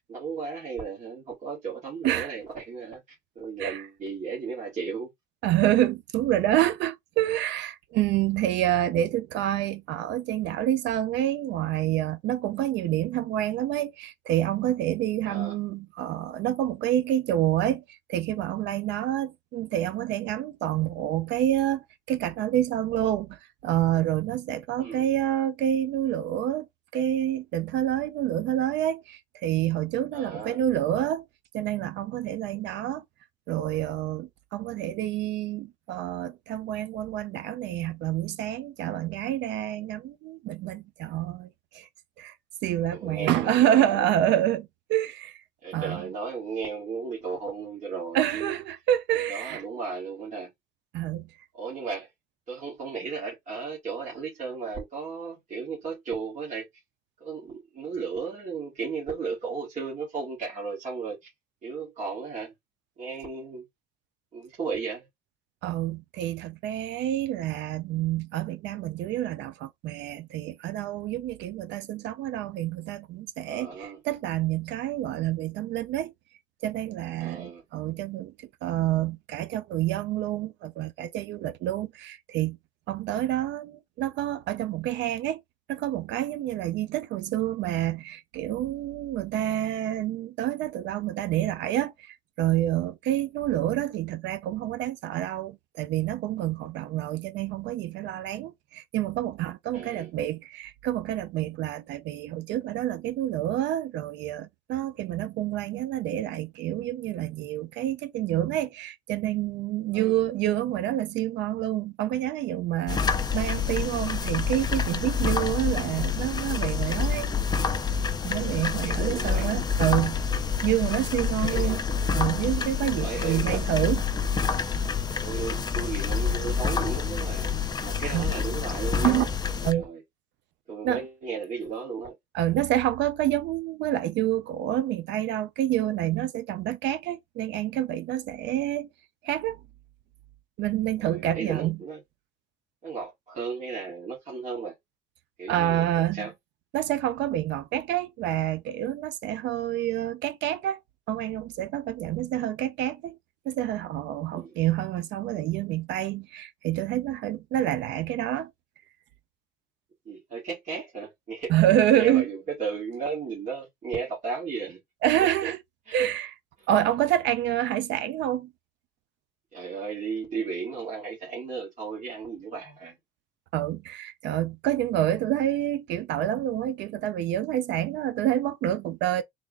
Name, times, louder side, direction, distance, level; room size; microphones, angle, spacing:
voice 1, 0.1-3.0 3.4-5.1 15.2-15.6 24.8-25.1 30.1-30.6 42.9-44.1 45.6-48.6 49.3-50.5 51.5-52.1 52.5-56.7 57.2-61.3 61.6-62.5 63.0-63.6 64.3-65.1 73.5-74.0 77.2-77.6 99.7-100.1 109.9-110.2 118.8-119.6 121.4-121.8 123.0-123.7 125.2-129.3 129.7-130.0 130.7-132.2 141.0-142.0 142.8-144.7 145.4-146.3 154.3-154.6 160.1-161.5 161.9-164.8 165.2-165.5 165.9-166.0 169.5-173.0, right 5 dB, 40° right, 1.7 m, -35 dB
voice 2, 5.4-17.8 18.1-26.7 26.9-31.2 31.5-33.0 33.5-41.5 41.7-41.9 42.2-42.3 42.6-45.4 45.7-46.1 48.1-49.6 50.9-51.3 65.6-76.1 76.6-78.3 78.6-82.6 82.9-85.4 85.7-113.0 113.3-117.3 118.2-120.2 120.6-121.8 122.1-124.0 128.1-128.3 129.0-129.2 129.6-129.9 130.8-131.0 132.3-138.9 139.2-139.6 140.6-141.8 145.5-146.3 146.7-150.8 151.1-153.2 153.5-158.5 161.5-162.3 165.0-165.6 165.9-166.4 166.7-168.5 173.5-179.2, right 12 dB, 75° right, 0.5 m, -27 dB
sound 1, 112.9-129.7, left 5 dB, 20° left, 0.5 m, -28 dB
3.5 x 2.4 x 3.5 m
cardioid pair, 135°, 18 cm